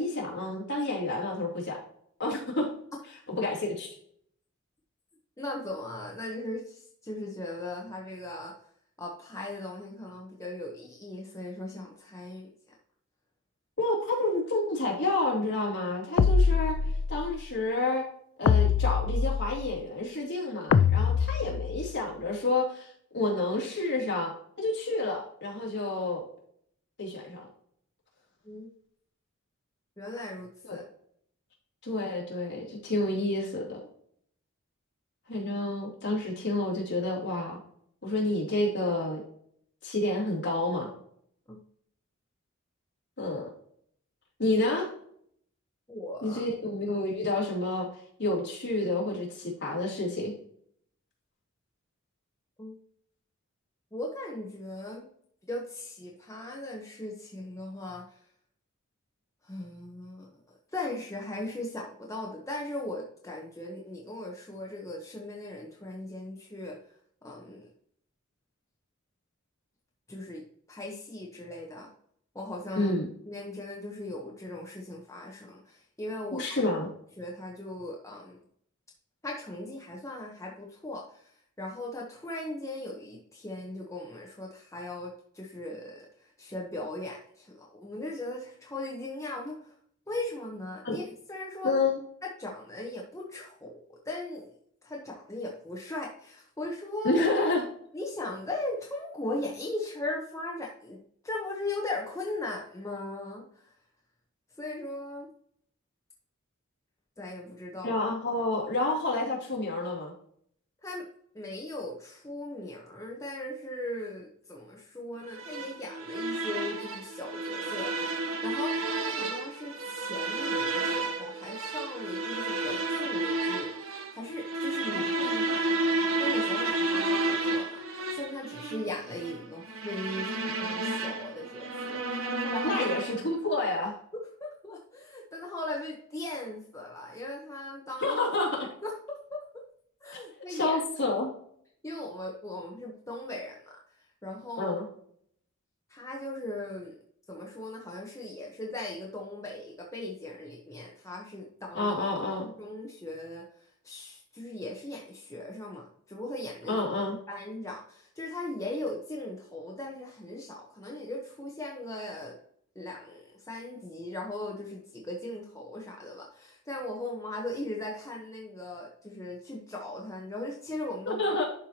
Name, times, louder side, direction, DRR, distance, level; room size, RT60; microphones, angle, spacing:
voice 1, 0.0-1.8 2.2-2.7 3.4-3.9 13.8-16.8 17.1-18.1 18.4-24.3 24.6-26.2 27.0-27.5 30.6-30.8 31.8-33.8 35.3-37.6 38.0-39.2 39.8-40.9 43.2-43.5 44.4-44.9 46.2-47.9 48.2-50.3 72.7-73.1 76.3-76.9 90.8-91.0 91.6-92.0 97.0-97.6 107.8-110.1 124.9-125.4 132.6-133.9 138.0-138.7 140.1-140.2 140.5-141.3 144.6-144.8 151.7-152.5 156.7-157.1 171.1-171.5, left 2 dB, 55° left, -3 dB, 2.9 m, -29 dB
voice 2, 5.4-8.5 9.0-12.5 28.4-28.7 30.0-30.8 41.5-41.6 45.9-46.4 52.6-52.7 53.9-55.1 55.5-58.2 59.4-60.4 60.7-66.8 67.2-67.7 70.1-70.4 70.7-71.9 72.3-73.0 73.3-76.6 77.2-78.4 79.2-81.3 81.6-89.7 90.1-91.8 92.2-94.5 94.8-97.2 97.9-101.0 101.2-103.7 104.6-105.3 107.2-107.9 110.8-111.0 111.3-133.3 134.4-138.2 138.8-138.9 139.3-139.6 140.0-140.8 141.8-143.8 144.2-144.8 145.9-147.0 147.3-151.9 152.6-153.4 153.8-156.8 157.1-162.4 162.7-171.3, left 1 dB, 15° left, -2 dB, 1.1 m, -38 dB
sound 1, 16.2-17.3 18.5-19.7 20.7-22.0, left 6 dB, 75° left, 0.4 m, -24 dB
sound 2, 115.3-133.4, right 2 dB, 75° right, 1.0 m, -31 dB
11.5 x 4.7 x 2.9 m, 0.64 s
head